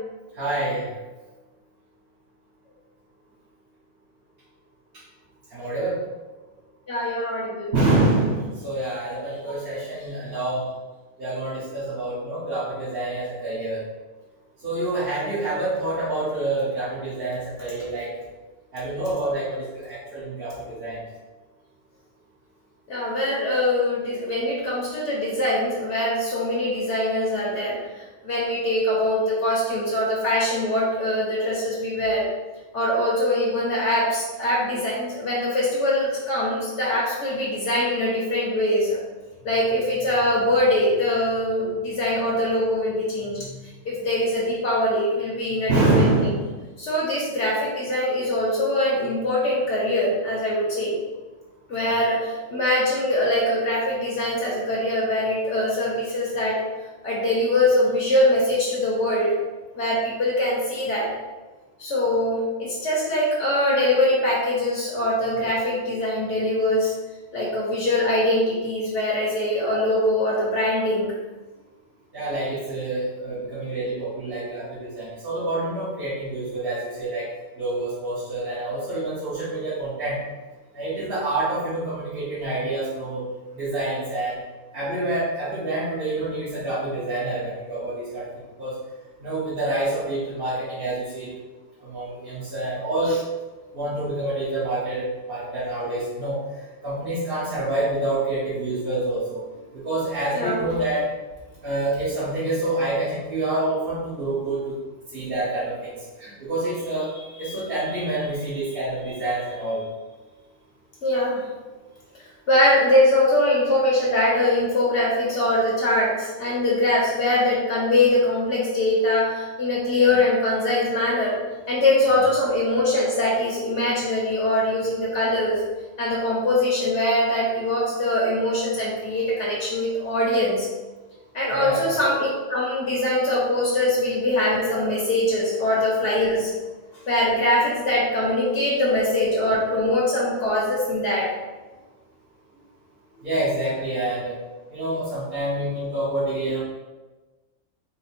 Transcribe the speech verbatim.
Hi, I'm audible. Yeah, you're audible. So yeah, in the particular session uh, now we are going to discuss about you know graphic design as a career. So you have you ever thought about uh, graphic design as a career? Like, have you know about like what is actual in graphic design? Yeah, where uh, des- when it comes to the designs, where so many designers are there, when we take about the costumes or the fashion, what uh, the dresses we wear, or also even the apps, app designs. When the festivals comes, the apps will be designed in a different ways. Like if it's a birthday, the design or the logo will be changed. If there is a Deepavali, it will be in a different thing. So this graphic design is also an important career, as I would say, where imagine uh, like a graphic designs as a career where it uh, services that uh, delivers a visual message to the world where people can see that. So it's just like a delivery packages or the graphic design delivers like a visual identities, whereas a, a logo or the branding. Yeah, like it's uh, uh, becoming really popular. Like graphic design, it's all about you know creating visual, as you say, like logos, poster, and also even social media content. And it is the art of you know communicating ideas through designs. And everywhere, every brand today you know needs a graphic designer when we talk about these kind of things, because you know with the rise of digital marketing, as you see it among youngster and all want to become a digital market marketer nowadays. You know, companies can't survive without creative visuals also, because as we Yeah. know that uh, if something is so eye catching, we are often to go, go to see that kind of things, because it's uh, it's so tempting when we see these kind of designs and all. Yeah, where there is also information that uh, infographics or the charts and the graphs where that convey the complex data in a clear and concise manner, and there is also some emotions that is imaginary or using the colors and the composition where that evokes the emotions and create a connection with audience. And Yeah, also some some designs or posters will be having some messages or the flyers where graphics that communicate the message or promote some causes in that. yeah, exactly. And you know sometimes when you talk about the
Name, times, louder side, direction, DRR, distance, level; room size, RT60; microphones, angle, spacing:
voice 1, 0.3-0.9 5.5-6.0 7.7-10.7 11.2-13.8 14.6-18.1 18.7-21.0 45.7-46.6 51.8-51.9 72.1-77.3 77.6-80.2 80.7-83.2 83.5-84.4 84.7-88.3 88.6-88.7 89.2-91.3 91.8-93.2 93.7-96.4 96.8-99.4 99.8-101.1 101.6-104.7 105.1-109.8 119.9-120.1 122.1-122.2 131.5-131.8 143.2-144.4 144.7-146.6, right 2 dB, 50° right, -11 dB, 1.3 m, -27 dB
voice 2, 6.9-7.7 22.9-32.3 32.7-39.0 39.4-43.5 43.8-46.1 46.8-50.9 51.7-56.6 57.0-59.4 59.8-61.1 61.8-66.9 67.3-71.1 100.3-100.6 111.0-111.4 112.5-121.3 121.7-125.6 126.0-130.7 131.3-136.5 137.1-141.4, left 1 dB, 65° left, -5 dB, 1.2 m, -22 dB
4.3 x 2.1 x 4.2 m, 1.2 s
omnidirectional pair, 1.3 m